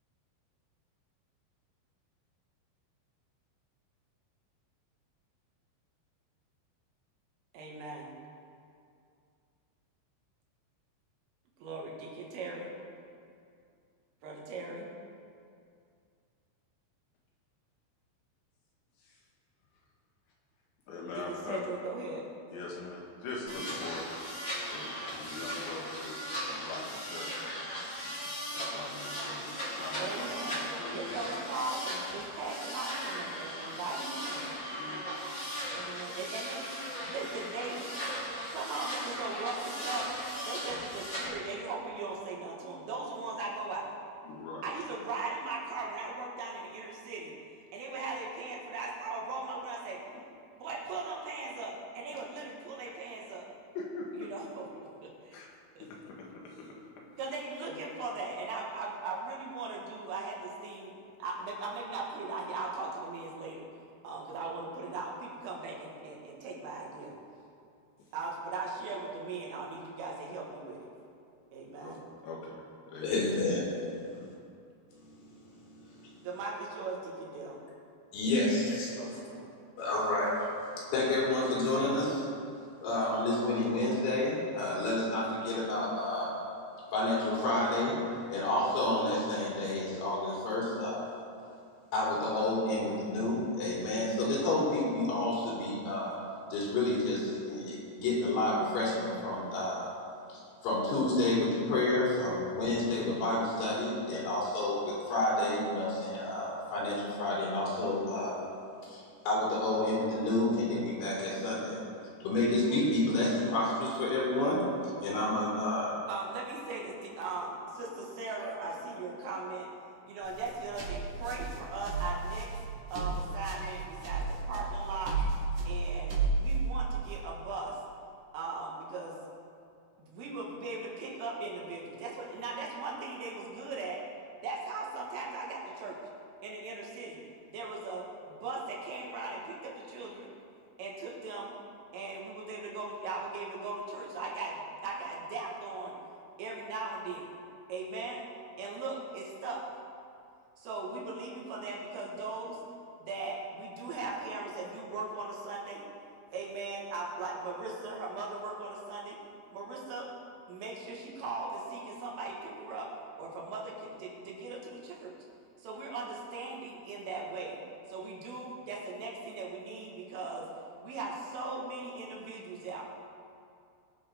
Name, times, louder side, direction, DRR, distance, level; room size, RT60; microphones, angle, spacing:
voice 1, 7.5-8.2 11.6-12.7 14.2-14.9 21.3-22.2 30.0-30.7 30.9-34.5 35.7-36.7 37.0-37.9 38.5-40.1 40.4-44.0 44.6-47.3 47.7-50.0 50.6-53.5 54.3-54.6 55.0-55.4 55.8-55.9 57.2-60.9 61.2-63.7 64.0-67.2 68.1-70.9 71.5-72.0 76.2-77.6 78.9-79.5 116.1-119.7 120.1-122.5 122.9-125.2 125.7-127.8 128.3-129.2 130.1-134.0 134.4-136.0 136.4-137.2 137.5-140.3 140.8-141.5 141.9-145.9 146.4-147.3 147.7-148.3 148.6-149.6 150.6-152.6 153.0-155.9 156.3-159.2 159.5-160.1 160.5-162.9 163.2-165.1 165.6-167.6 167.9-170.5 170.8-172.8, right 3 dB, 80° right, -2 dB, 4.3 m, -39 dB
voice 2, 20.9-21.6 22.5-24.1 24.6-27.6 27.9-30.1 30.8-31.2 34.7-35.1 44.2-44.8 52.8-52.9 53.8-54.3 55.3-55.5 55.8-57.0 57.7-57.8 71.8-72.0 72.2-73.2 74.1-74.3, left 3 dB, 70° left, -2 dB, 4.0 m, -42 dB
sound 1, 23.5-41.3, equal, 15° left, 2.6 m, -38 dB
voice 3, 73.0-73.9 75.7-76.1 78.1-78.9 79.8-82.3 82.8-86.4 86.9-88.0 88.3-91.1 91.9-96.2 96.5-99.9 100.3-108.4 108.9-111.8 112.2-114.6 115.0-116.0, left 2 dB, 85° left, -5 dB, 5.9 m, -30 dB
sound 2, 120.2-127.2, right 3 dB, 45° right, 2.4 m, -33 dB
22.0 x 8.3 x 3.8 m, 2.4 s
omnidirectional pair, 5.8 m